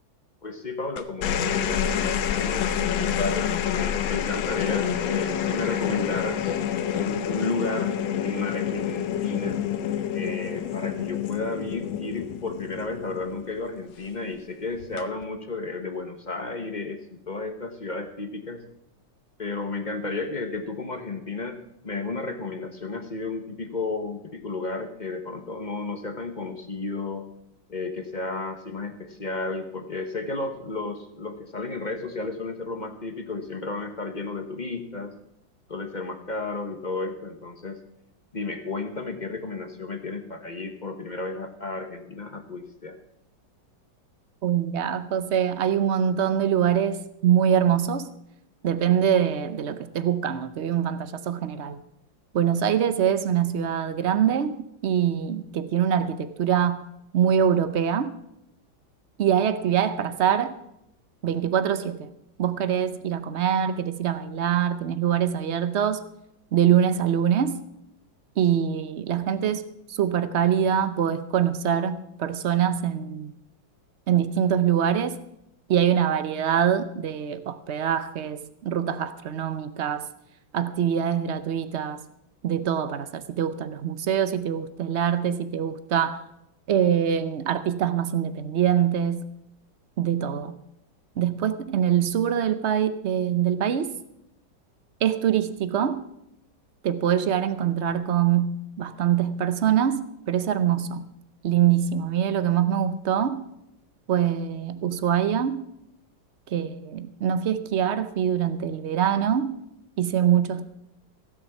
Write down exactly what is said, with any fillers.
Pues sí, Paula, como me encantaría que me recomendaras un lugar, una Argentina, eh, para que yo pueda ir, ir por primera vez. La verdad nunca he ido a Argentina y sé que se habla mucho de, de Buenos Aires y todas estas ciudades típicas, pero me encantaría que, que tú como argentina me des una recomendación así de un típico, un típico lugar que de pronto no, no sea tan conocido, eh, que sea así más especial, porque sé que los, los, los que salen en redes sociales suelen ser los más típicos y siempre van a estar llenos de turistas, suelen ser más caros y todo esto. Entonces, dime, cuéntame qué recomendación me tienes para ir por primera vez a, a Argentina a turistear. Uy, mira, José, hay un montón de lugares muy hermosos. Depende de, de lo que estés buscando. Te doy un pantallazo general. Buenos Aires es una ciudad grande y que tiene una arquitectura muy europea y hay actividades para hacer veinticuatro siete. Vos querés ir a comer, querés ir a bailar, tenés lugares abiertos de lunes a lunes y la gente es súper cálida, podés conocer personas en, en distintos lugares y hay una variedad de hospedajes, rutas gastronómicas, actividades gratuitas, de todo para hacer. Si te gustan los museos, si te gusta el arte, si te gusta eh, artistas más independientes, de todo. Después, en el sur del, pai- eh, del país, es turístico, te puedes llegar a encontrar con bastantes personas, pero es hermoso, lindísimo. A mí de lo que más me gustó fue Ushuaia, que no fui a esquiar, fui durante el verano, hice muchos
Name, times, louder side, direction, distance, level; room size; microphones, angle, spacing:
voice 1, 0.4-6.6 6.9-9.6 10.1-18.6 19.4-27.3 27.7-35.2 35.7-37.8 38.3-43.0, left 3 dB, 30° left, 0.9 m, -33 dB
sound 1, 1.0-13.6 14.8-15.2, left 9 dB, 85° left, 1.6 m, -27 dB
voice 2, 44.4-48.1 48.6-51.8 52.3-54.6 54.8-56.9 57.1-58.1 59.2-60.5 61.2-62.1 62.4-66.0 66.5-67.6 68.4-73.3 74.1-75.2 75.7-80.1 80.5-82.0 82.4-86.2 86.7-89.2 90.0-90.6 91.2-94.0 95.0-96.1 96.8-101.1 101.4-103.5 104.1-105.7 106.5-109.6 110.0-110.6, right 9 dB, 70° right, 0.6 m, -24 dB
16.0 x 7.2 x 7.1 m
omnidirectional pair, 2.1 m